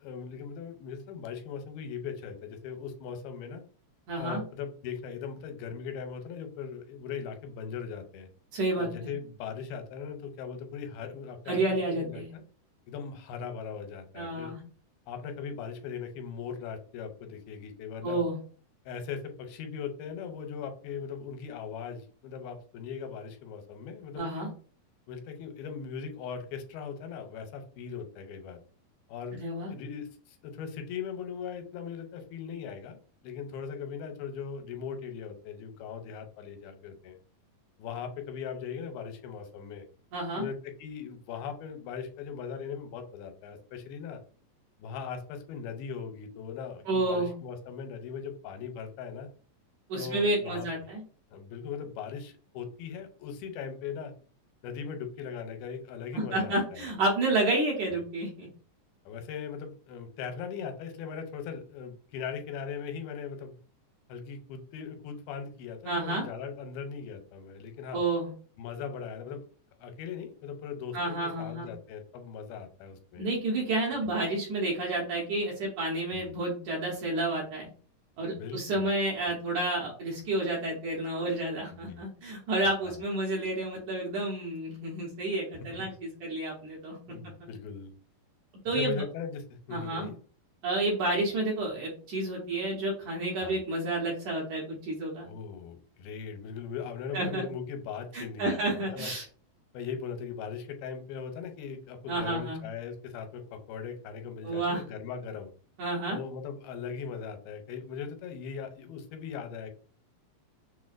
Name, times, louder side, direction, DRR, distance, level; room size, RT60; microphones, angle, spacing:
voice 1, 0.0-3.6 4.1-8.3 8.8-12.4 12.9-14.5 15.1-18.2 18.9-24.3 25.1-28.6 29.1-29.4 29.7-33.0 33.2-37.2 37.8-39.9 40.4-44.2 44.8-49.3 49.9-50.7 51.3-54.1 54.6-56.9 59.1-63.6 64.1-68.0 68.6-69.4 69.8-73.3 74.0-74.1 76.1-76.3 78.3-78.9 81.7-82.0 82.8-83.0 87.1-87.9 88.7-90.2 93.4-93.6 95.3-98.6 98.9-99.1 99.7-105.5 106.1-109.7, left 6 dB, 85° left, 6 dB, 2.5 m, -39 dB
voice 2, 4.1-4.4 8.5-9.1 11.5-12.3 14.2-14.6 18.0-18.4 24.2-24.5 29.3-29.7 40.1-40.5 46.9-47.3 49.9-51.0 56.1-58.5 65.9-66.2 67.9-68.3 70.9-71.7 73.2-77.7 78.2-87.0 88.7-89.0 89.7-90.1 90.6-95.3 97.1-97.4 98.1-99.2 102.1-102.6 104.4-104.8 105.8-106.2, right 2 dB, 70° right, -3 dB, 2.0 m, -30 dB
6.5 x 2.2 x 2.4 m, 0.41 s
omnidirectional pair, 4.3 m